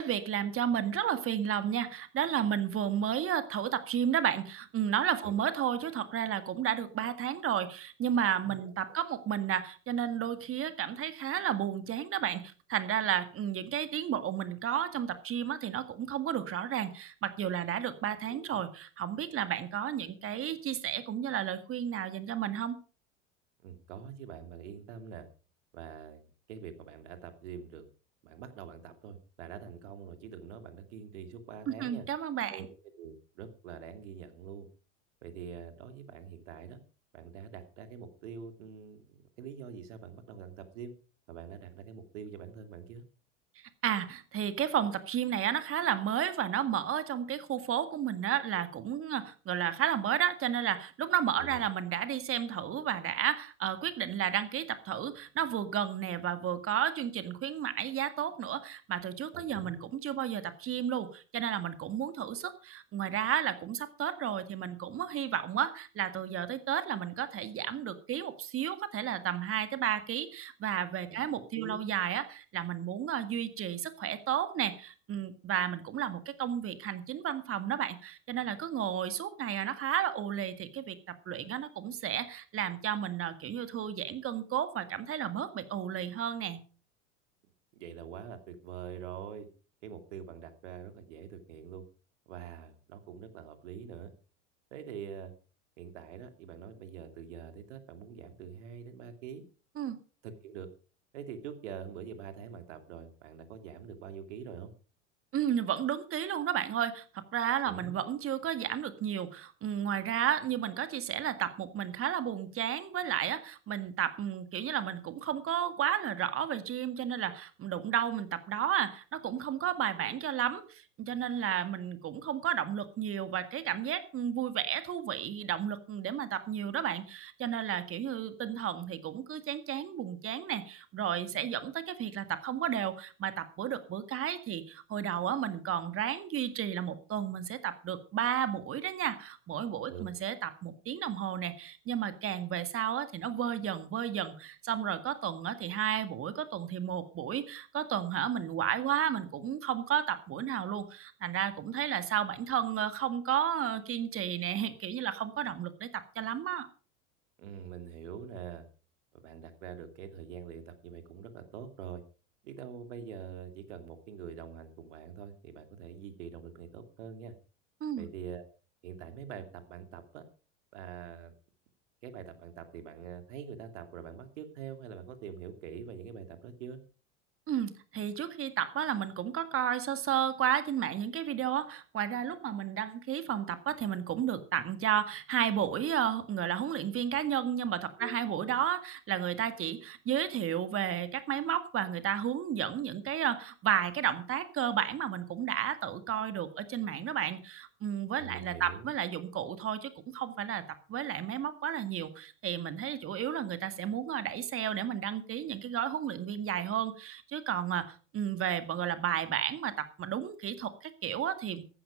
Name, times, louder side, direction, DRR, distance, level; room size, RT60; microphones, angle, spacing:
voice 1, 0.0-22.8 31.7-32.7 43.8-81.0 81.3-86.6 99.8-100.0 105.3-155.9 156.2-156.7 167.8-168.1 177.5-200.6 200.9-211.7, right 10 dB, 35° right, 11 dB, 1.9 m, -32 dB
voice 2, 8.4-9.0 18.3-18.4 23.6-25.3 25.7-26.2 26.5-27.8 28.2-32.0 32.5-32.7 33.0-34.7 35.2-36.8 37.1-40.9 41.3-43.0 51.4-51.6 59.3-59.8 71.1-71.2 71.5-71.8 87.8-89.5 89.8-91.8 92.3-94.1 94.7-95.3 95.8-99.4 100.2-100.7 101.1-104.7 107.6-108.0 120.0-120.2 139.9-140.1 157.4-158.7 159.1-162.0 162.4-167.3 168.0-168.4 168.8-170.3 170.7-171.3 172.0-176.8 188.0-188.1 188.4-188.6 198.2-198.9, right 8 dB, 70° right, 8 dB, 2.7 m, -45 dB
14.5 x 12.0 x 4.9 m, 0.36 s
hypercardioid pair, 85°, 37 cm